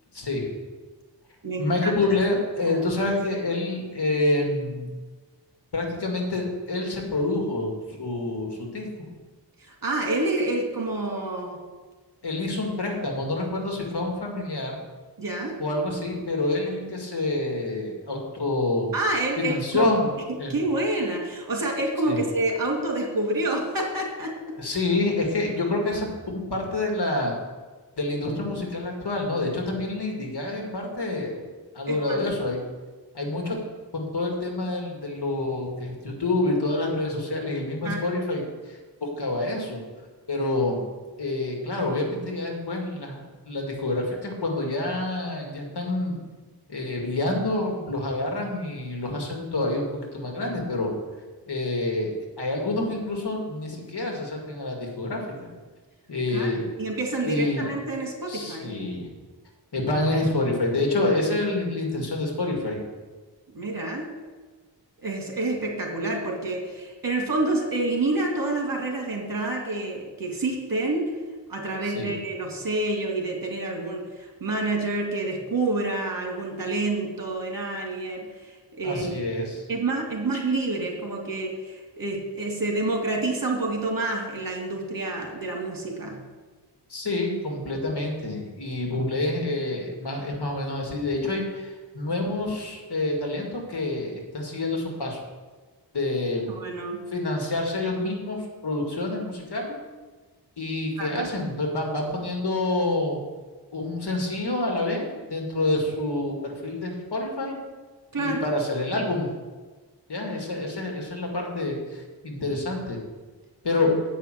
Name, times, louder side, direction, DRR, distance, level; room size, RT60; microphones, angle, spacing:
voice 1, 0.1-0.5 1.6-4.9 5.7-9.1 12.2-14.7 15.6-18.9 19.4-20.1 20.4-20.5 22.1-22.2 24.5-27.3 28.0-31.5 31.7-32.6 33.1-33.6 33.9-39.8 40.3-40.8 41.2-46.2 46.7-50.9 51.5-55.5 56.1-56.6 57.2-57.7 58.3-59.1 59.7-62.8 71.8-72.1 78.8-79.7 86.9-95.2 95.9-96.5 97.1-98.4 98.6-99.8 100.6-103.2 103.7-107.6 108.2-109.3 110.1-113.0 113.6-113.9, left 2 dB, 65° left, 1 dB, 2.1 m, -27 dB
voice 2, 1.4-1.9 2.7-2.8 9.6-11.6 15.2-15.5 18.9-19.9 20.3-24.6 31.9-32.2 37.8-38.0 56.3-56.5 56.8-58.7 63.5-64.1 65.0-71.1 71.5-79.2 79.7-86.2 96.5-97.0 101.0-101.2 108.1-108.5, right 2 dB, 50° right, 1 dB, 2.3 m, -28 dB
8.5 x 5.5 x 7.6 m, 1.3 s
wide cardioid pair, 80°, 42 cm